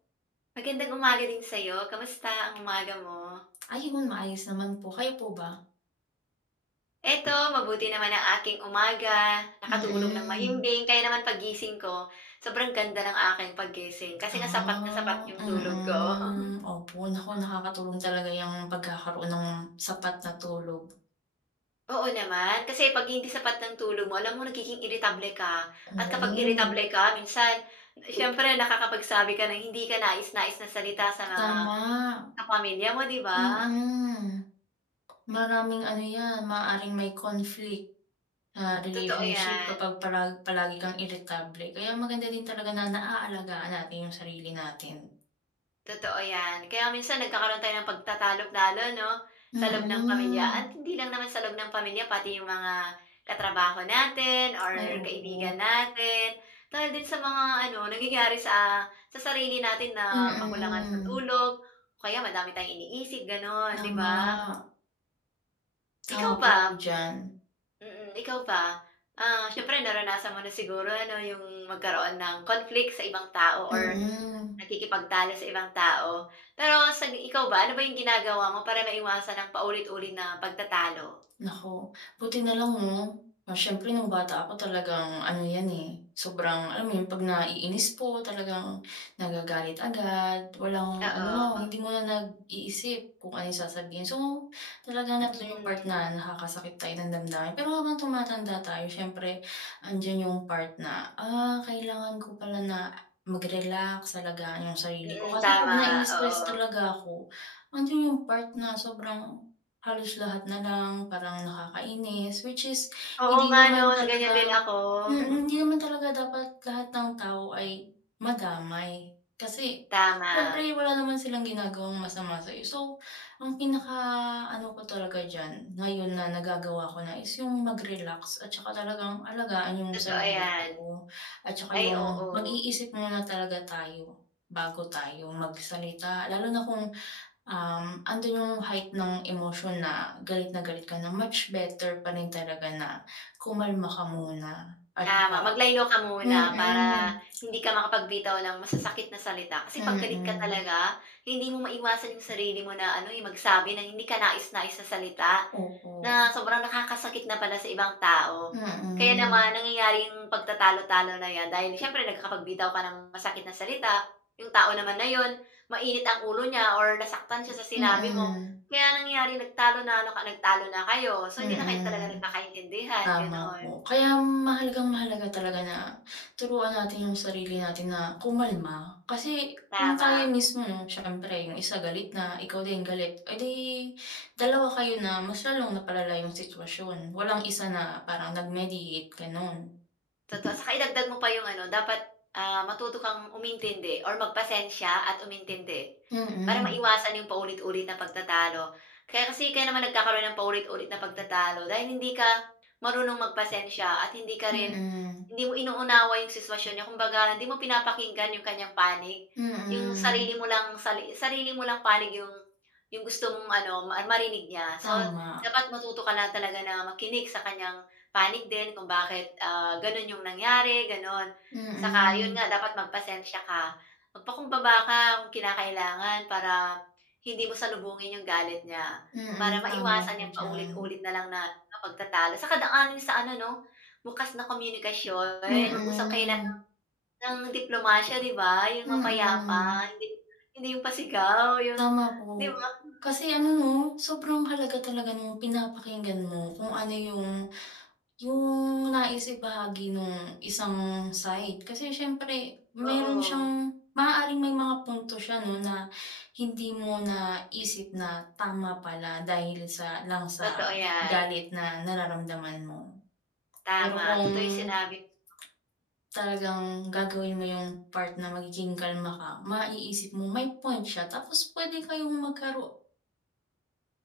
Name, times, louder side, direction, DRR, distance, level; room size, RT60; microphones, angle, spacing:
voice 1, 0.6-3.4 7.0-16.4 17.3-17.4 21.9-31.7 32.5-33.7 38.9-39.8 45.9-49.2 49.6-52.9 53.3-58.8 59.1-61.5 62.0-64.4 66.2-66.7 67.8-68.8 69.2-73.9 74.9-81.2 91.0-91.6 95.3-95.9 105.1-106.6 113.2-115.1 119.9-120.6 130.1-130.8 131.7-132.5 145.0-147.1 147.4-155.4 156.0-158.5 159.0-164.0 164.4-165.3 165.7-168.3 168.7-173.6 179.7-180.2 190.3-192.0 192.3-195.9 196.5-202.4 202.8-204.7 205.3-209.2 209.7-212.4 212.9-215.1 215.4-217.8 218.1-221.3 221.8-223.7 224.3-226.8 227.3-229.0 229.4-231.5 231.8-235.8 236.1-236.5 237.2-240.2 240.6-241.8 242.4-242.7 252.8-253.4 260.4-261.2 263.7-265.0, left 1 dB, 10° left, 1 dB, 0.3 m, -28 dB
voice 2, 3.7-5.6 9.7-10.6 14.3-20.9 25.9-26.7 31.4-32.3 33.3-34.4 35.3-37.8 38.5-45.1 49.5-50.6 54.7-55.5 60.1-61.2 63.7-64.6 66.1-66.4 66.7-67.3 73.7-74.6 81.4-83.2 83.5-102.9 103.3-109.4 109.8-114.5 115.1-117.8 118.2-119.1 119.4-119.8 120.3-134.2 134.5-145.5 146.2-147.1 149.8-150.6 155.5-156.1 158.5-159.4 167.7-168.5 171.4-172.2 173.0-179.5 179.8-189.7 196.1-196.7 204.5-205.2 209.4-210.3 214.8-215.4 221.5-222.4 229.1-230.9 235.5-236.5 238.8-239.8 241.8-242.5 243.0-247.9 248.2-253.7 253.9-260.7 261.0-262.9 263.8-264.7 266.1-272.7, left 2 dB, 85° left, 1 dB, 0.9 m, -31 dB
3.2 x 2.5 x 2.6 m, 0.42 s
head